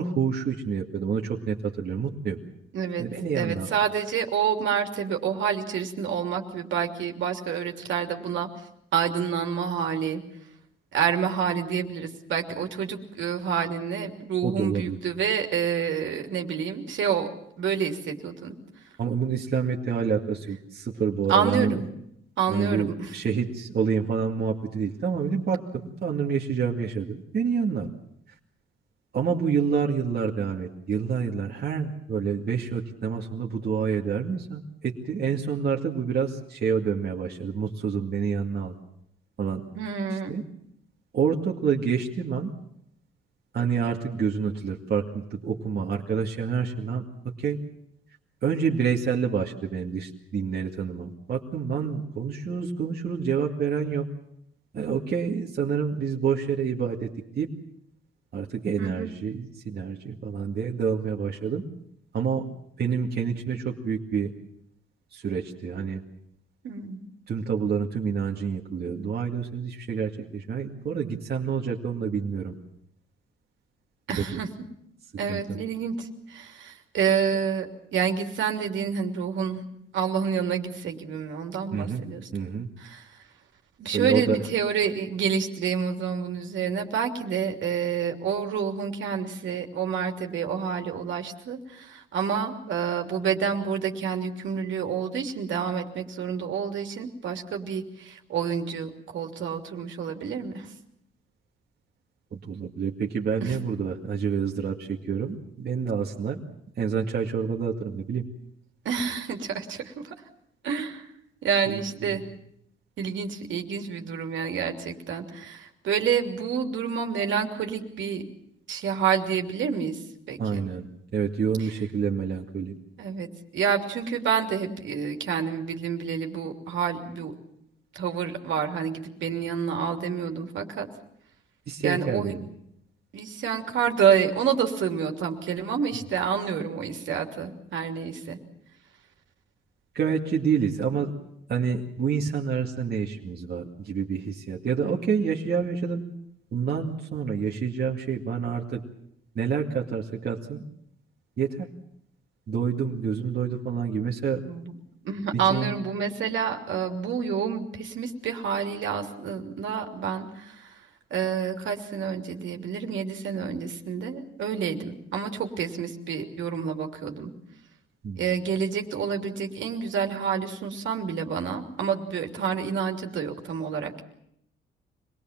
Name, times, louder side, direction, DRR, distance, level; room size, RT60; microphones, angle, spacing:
voice 1, 0.0-2.4 3.0-3.7 14.4-15.0 19.0-21.7 22.5-27.9 29.1-38.7 39.4-39.6 40.3-40.4 41.1-42.5 43.5-47.0 47.4-47.6 48.4-54.0 54.7-57.1 57.4-57.5 58.3-61.6 62.1-62.4 62.8-64.3 65.1-66.0 67.3-72.5 74.2-74.4 75.3-75.6 81.7-82.0 82.3-82.7 83.9-84.4 102.3-106.4 106.8-108.2 111.7-111.8 112.1-112.2 120.4-120.9 121.1-122.8 131.7-132.5 139.9-141.1 141.5-146.0 146.5-148.8 149.3-150.6 151.4-151.7 152.5-154.4 155.5-155.7 168.0-168.2, right 6 dB, 55° right, -1 dB, 2.4 m, -28 dB
voice 2, 2.7-3.1 3.3-8.5 8.9-10.2 10.9-17.3 17.6-18.5 21.3-21.8 22.4-23.1 39.7-40.3 58.8-59.1 66.6-67.0 74.1-74.5 75.2-79.6 79.9-82.3 82.8-83.2 83.8-100.7 103.4-103.6 108.8-110.1 110.6-111.1 111.4-112.2 113.0-118.2 118.7-120.6 121.6-121.7 123.0-123.3 123.5-127.3 127.9-130.9 131.8-132.3 133.1-138.4 154.4-154.8 155.0-160.8 161.1-167.3 168.2-174.0, right 7 dB, 75° right, 3 dB, 3.1 m, -28 dB
25.5 x 19.5 x 7.5 m, 0.73 s
cardioid pair, 90°, 20 cm